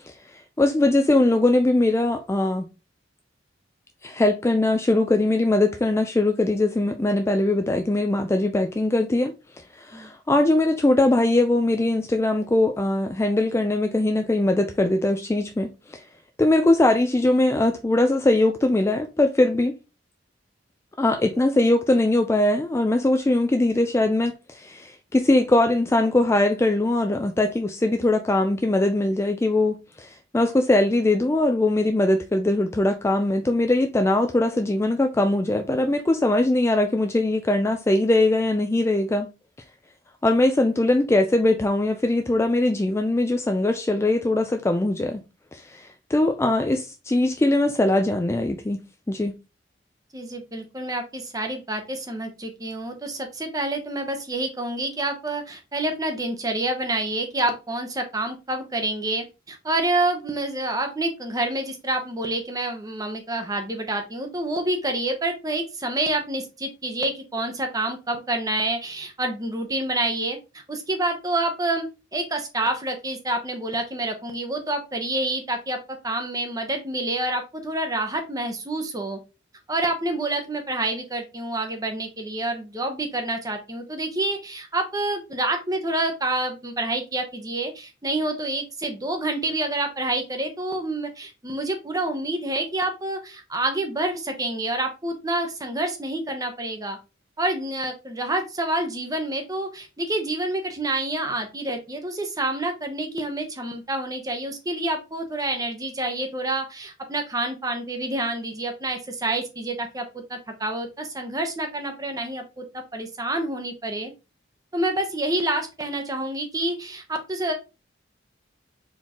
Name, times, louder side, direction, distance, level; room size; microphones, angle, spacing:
voice 1, 0.6-2.7 4.0-9.3 9.8-16.0 16.4-19.7 21.0-39.3 40.2-45.2 45.5-48.8 49.1-49.3, left 2 dB, 15° left, 0.3 m, -21 dB
voice 2, 50.1-79.2 79.7-97.0 97.4-114.1 114.7-117.5, right 2 dB, 20° right, 0.9 m, -28 dB
4.3 x 3.7 x 2.9 m
head